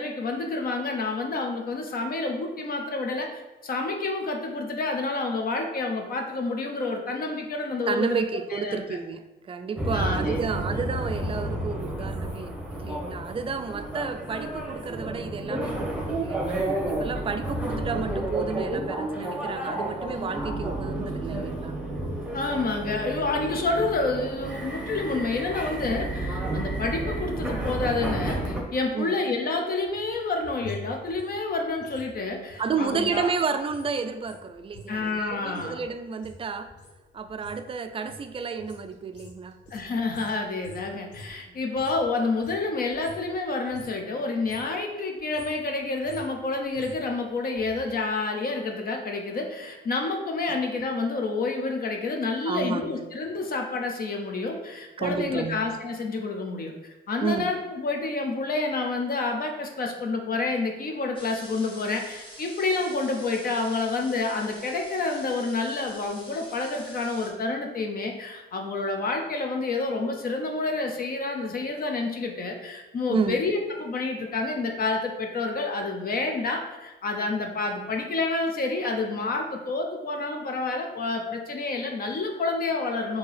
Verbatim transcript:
வேலைக்கு வந்துக்கிருவாங்க. நான் வந்து அவங்களுக்கு வந்து சமையல ஊட்டி மாத்திரம் விடல, சமைக்கவும் கத்துக் குடுத்துட்டேன். அதனால அவங்க வாழ்க்கைய அவங்க பார்த்துக்க முடியுங்கிற ஒரு தன்னம்பிக்கையோட நான் அந்த உலகத்துக்கு தன்னம்பிக்கை வந்தேன்னு குடுத்துருக்கீங்க. கண்டிப்பா. ஆ அதே அதுதான் அதுதான் எல்லாருக்கும் ஒரு உதாரணமே இல்லைங்களா? அதுதான் மத்த படிப்பு குடுக்கறத விட இது எல்லாமே முக்கியம் இல்லைங்களா? இப்பல்லாம் படிப்பு குடுத்துட்டா மட்டும் போதும்னு எல்லா பேரண்ட்ஸும் நெனைக்கிறாங்க. அது மட்டுமே வாழ்க்கைக்கு உகந்தது இல்ல இல்லைங்களா? ஆமாங்க. ஐயோ! அ நீங்க சொல்றது முற்றிலும் உண்மை. என்னன்னா வந்து, அந்த படிப்பு குடுத்தது போதாதுன்னு, என் புள்ள ம். எல்லாத்துலயுமே வரணும், எல்லாத்துலயுமே வரணும்னு சொல்லிட்டு, அதுவும் அவன் யா முதலிடமே வரணும்னு தான் எதிர்பார்க்கிறோம் இல்லைங்களா? எல்லாத்துலயும் ஆ. முதலிடம் வந்துட்டா, அப்புறம் அடுத்த கடைசிக்கெல்லாம் என்ன மதிப்பு இல்லைங்களா? அதேதாங்க. இப்போ அந்த முதலிடம் எல்லாத்துலயுமே வரணும்னு சொல்லிட்டு, ஒரு ஞாயிற்றுக்கிழமை கிடைக்கிறது நம்ம குழந்தைங்களுக்கு நம்ம கூட ஏதோ ஜாலியா இருக்கிறதுக்காக கிடைக்குது. நமக்குமே அன்னைக்கு தான் வந்து ஒரு ஓய்வுன்னு கிடைக்குது. நல்ல ஆமாங்க. இன்னும் சிறந்த சாப்பாடா செய்ய முடியும். குழந்தைங்களுக்கு கண்டிப்பாங்க. ஆசையா செஞ்சு குடுக்க முடியும். அந்த ம். நேரத்துக்கு போயிட்டு என் புள்ளைய நான் வந்து அபாக்கஸ் கிளாஸ் கொண்டு போறேன், இந்த கீபோர்டு கிளாஸ் கொண்டு போறேன். இப்படிலாம் கொண்டு போயிட்டு அவங்கள வந்து அந்த கிடைக்கிற அந்த ஒரு நல்ல அவங்க கூட பழகுறதுக்கான ஒரு தருணத்தையுமே, அவங்களோட வாழ்க்கையில வந்து ஏதோ ரொம்ப சிறந்த முறையில செய்றா செய்றதா நெனச்சுக்கிட்டு, மு ம். பெரிய தப்பு பண்ணிட்டு இருக்காங்க இந்த காலத்து பெற்றோர்கள். அது வேண்டாம். அது அந்த ப அது படிக்கலனாலும் சரி, அது மார்க் தோத்து போனாலும் பரவால்ல, ப பிரச்சனையே இல்ல. நல்ல குழந்தையா வளரணும்.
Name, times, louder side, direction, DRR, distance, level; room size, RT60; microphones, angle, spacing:
voice 1, 0.0-8.2 8.5-8.8 9.9-10.4 22.3-33.3 34.9-35.8 39.7-83.2, left 3 dB, 50° left, 2 dB, 0.6 m, -29 dB
voice 2, 7.9-21.8 28.9-29.2 32.6-36.7 37.1-39.6 41.5-41.6 52.4-53.0 55.0-55.6 57.2-57.5 73.1-73.4, right 5 dB, 30° right, 8 dB, 0.3 m, -31 dB
sound 1, 9.8-28.6, right 1 dB, 5° right, 0.9 m, -31 dB
sound 2, 29.8-33.3 33.6-42.1 42.3-43.4 43.7-44.0 44.3-44.8 45.1-47.8 48.1-48.2, left 2 dB, 65° left, 1.1 m, -47 dB
sound 3, 61.2-67.3, left 1 dB, 25° left, 1.2 m, -46 dB
4.4 x 2.8 x 3.3 m, 1.1 s
cardioid pair, 90°, 20 cm